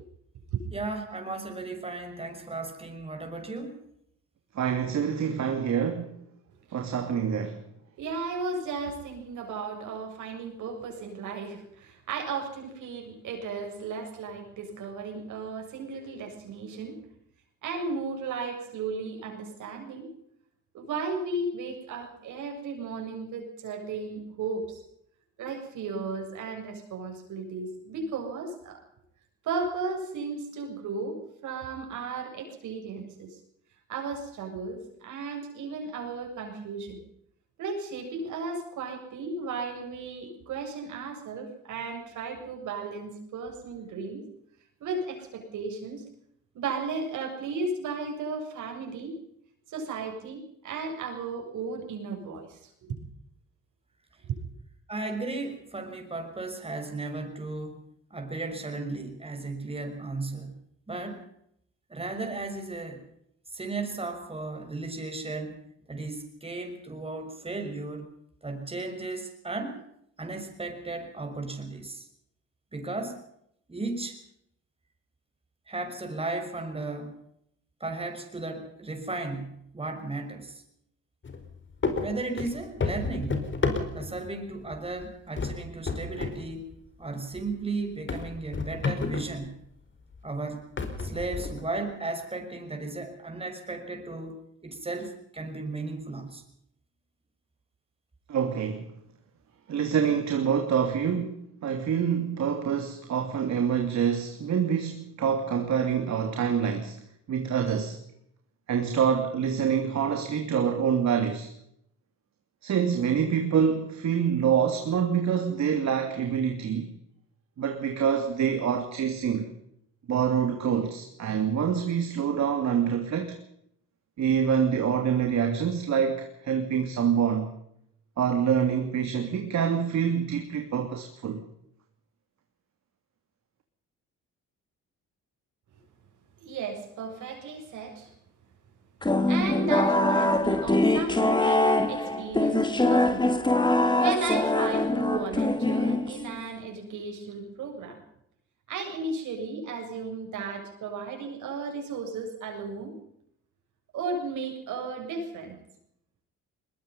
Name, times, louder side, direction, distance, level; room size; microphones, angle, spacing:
voice 1, 0.7-3.8 54.9-60.6 60.9-61.3 61.9-63.0 63.5-68.1 68.4-69.8 70.2-72.1 72.7-73.2 73.7-74.2 75.7-77.2 77.8-80.6 82.0-83.5 83.9-86.7 87.0-89.5 90.2-90.7 91.0-96.4, right 3 dB, 20° right, 6.1 m, -35 dB
voice 2, 4.5-6.2 6.7-7.6 98.3-98.9 99.7-106.9 107.3-108.0 108.7-111.5 112.6-116.9 117.6-119.5 120.1-123.4 124.2-127.5 128.2-131.4, right 7 dB, 65° right, 3.0 m, -26 dB
voice 3, 8.0-17.0 17.6-20.1 20.7-24.8 25.4-28.8 29.4-31.2 31.4-33.4 33.9-37.0 37.6-44.2 44.8-46.0 46.5-49.2 49.7-53.0 136.4-138.1 139.2-143.4 144.0-148.0 148.7-152.9 153.9-155.6, right 4 dB, 80° right, 7.7 m, -35 dB
sound 1, 81.2-81.5 81.8-84.3 84.7-85.1 85.4-86.4 86.7-86.8 87.4-87.5 88.1-89.4 90.1-90.2 90.8-91.8, left 4 dB, 40° left, 4.7 m, -31 dB
sound 2, 139.0-146.4, left 2 dB, 15° left, 3.1 m, -23 dB
22.0 x 21.5 x 5.6 m
cardioid pair, 90°, 30 cm